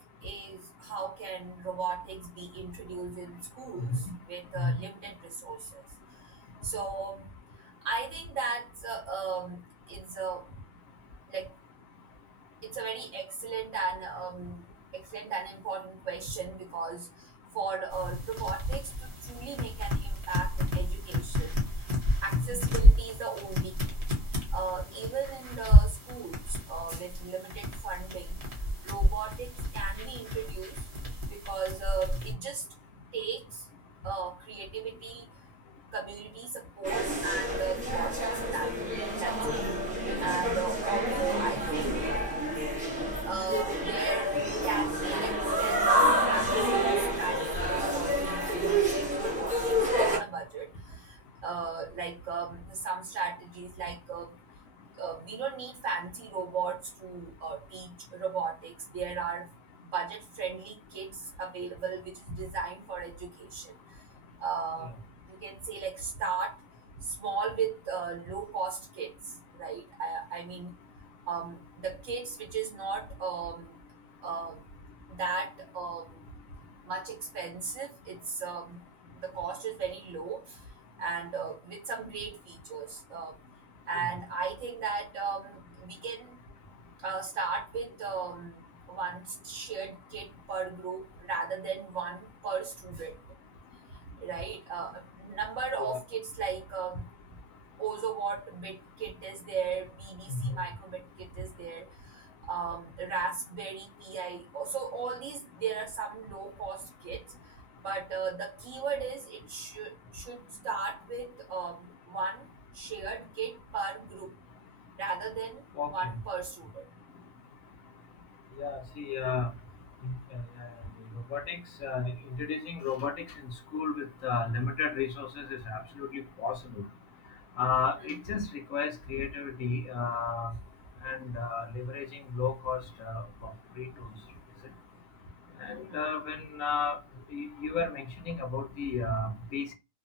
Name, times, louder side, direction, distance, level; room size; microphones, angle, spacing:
voice 1, 0.2-5.8 6.6-7.3 7.6-9.6 9.9-10.4 11.3-11.5 12.6-14.6 14.9-17.3 17.5-18.9 19.2-21.6 22.2-23.7 24.5-28.4 28.8-30.8 31.3-32.6 33.1-33.6 34.0-35.2 35.9-38.8 39.2-39.6 40.2-42.1 43.2-44.3 44.6-45.9 46.2-51.2 51.4-54.4 55.0-59.5 59.9-63.7 64.4-64.9 65.3-66.6 67.0-70.7 71.3-73.7 74.2-74.6 75.1-76.2 76.8-78.8 79.2-80.6 81.0-83.4 83.9-86.3 87.0-88.6 88.9-93.1 94.2-97.0 97.8-101.8 102.1-107.2 107.8-112.5 112.7-114.3 115.0-115.6 115.9-116.8 135.6-136.0, right 5 dB, 70° right, 1.1 m, -36 dB
sound 1, 17.9-32.3, equal, 35° right, 0.8 m, -29 dB
sound 2, 36.8-50.2, right 1 dB, 5° right, 0.8 m, -29 dB
voice 2, 118.6-119.5 120.0-120.1 121.3-122.1 122.4-123.1 123.7-126.8 127.6-128.5 128.7-130.5 131.0-132.0 132.3-133.2 133.8-133.9 135.6-137.0 137.3-139.7, left 5 dB, 75° left, 1.0 m, -33 dB
2.7 x 2.4 x 2.5 m
omnidirectional pair, 1.4 m